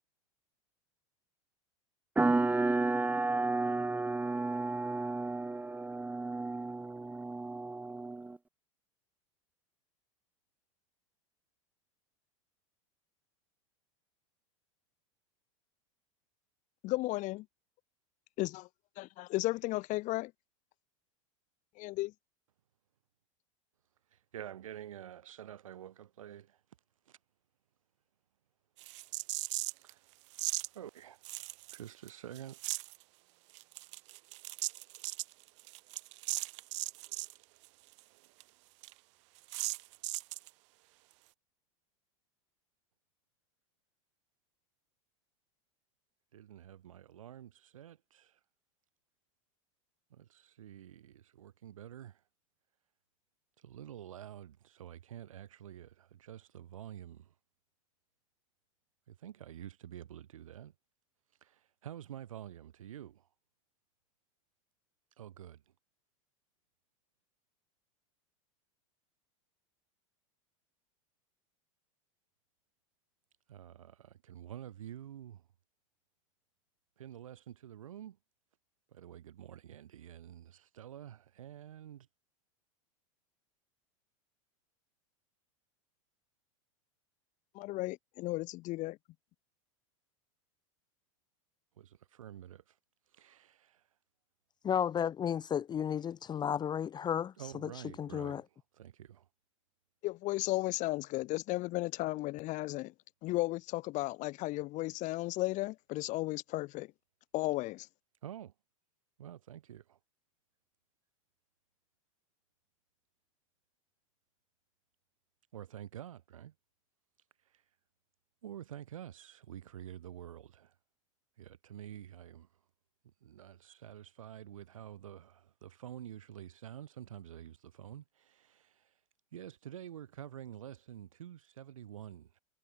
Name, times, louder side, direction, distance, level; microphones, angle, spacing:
sound 1, 2.2-8.4, right 3 dB, 10° right, 1.6 m, -32 dB
voice 1, 16.8-17.5 18.4-18.7 19.0-20.3 21.8-22.1 87.5-89.0 100.0-102.9 103.2-106.9 107.3-107.9, left 19 dB, 50° left, 5.0 m, -34 dB
voice 2, 24.1-26.6 27.1-27.2 29.8-30.0 30.7-31.3 31.7-32.6 46.3-48.4 50.1-52.2 53.6-57.3 59.1-60.7 61.4-63.3 65.2-65.7 73.5-75.5 77.0-78.2 78.9-82.1 91.8-92.8 93.1-93.8 97.4-98.4 98.7-99.3 108.2-108.5 109.2-110.0 115.5-116.5 117.5-117.6 118.4-120.7 121.4-122.5 123.2-128.9 129.3-132.4, right 11 dB, 80° right, 7.7 m, -48 dB
sound 2, 28.8-29.9 30.3-30.7 31.2-32.1 32.3-33.0 33.5-37.4 37.6-37.7 38.0-38.1 38.4-38.5 38.8-38.9 39.5-40.5, right 23 dB, 60° right, 1.1 m, -38 dB
voice 3, 94.6-97.3 97.6-97.7 98.0-98.4, left 8 dB, 25° left, 0.9 m, -33 dB
hypercardioid pair, 105°, 17 cm